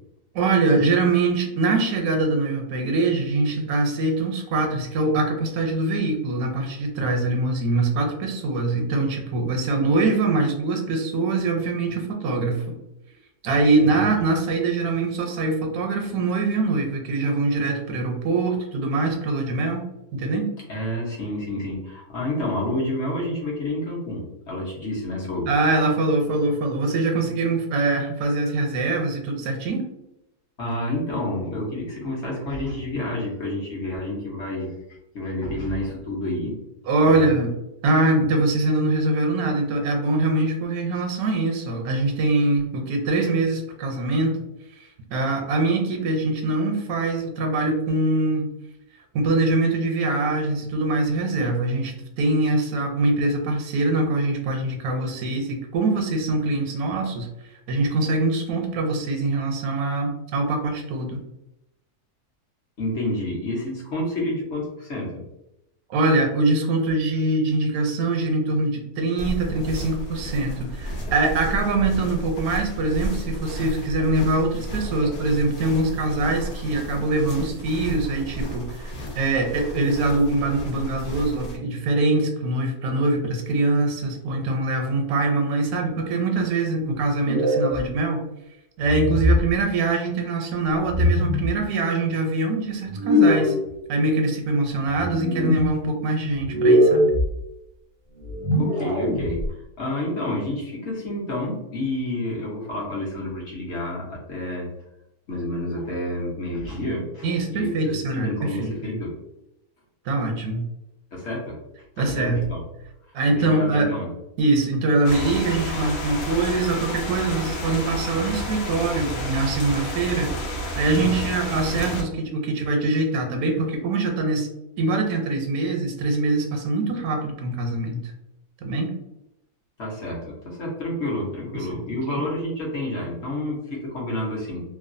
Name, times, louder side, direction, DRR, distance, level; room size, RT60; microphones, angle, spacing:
voice 1, 0.3-12.6 13.4-19.8 20.1-20.5 25.5-29.8 36.9-37.5 37.8-44.4 45.1-48.5 49.1-57.3 57.7-61.2 65.9-88.2 88.8-93.5 93.9-97.1 107.2-108.9 110.1-110.7 112.0-112.4 113.1-113.9 114.4-120.3 120.8-124.5 124.8-128.0 128.6-128.9 131.5-131.7 132.1-132.2, right 2 dB, 75° right, 2 dB, 1.1 m, -23 dB
voice 2, 20.7-25.5 30.6-34.7 35.1-36.6 37.0-37.3 62.8-65.2 98.6-99.4 99.8-104.7 105.3-109.1 111.1-111.6 112.0-112.6 113.1-114.1 121.0-121.2 129.8-134.6, left 1 dB, 50° left, -4 dB, 1.1 m, -29 dB
sound 1, 69.2-81.6, right 1 dB, 70° left, 1.2 m, -33 dB
sound 2, 87.2-87.8 88.8-89.5 90.9-91.5 92.9-93.6 94.9-95.7 96.4-97.3 98.2-99.5, left 1 dB, 30° right, 0.6 m, -21 dB
sound 3, 115.0-122.0, equal, 85° left, 1.2 m, -30 dB
3.0 x 2.3 x 2.5 m, 0.88 s
omnidirectional pair, 1.7 m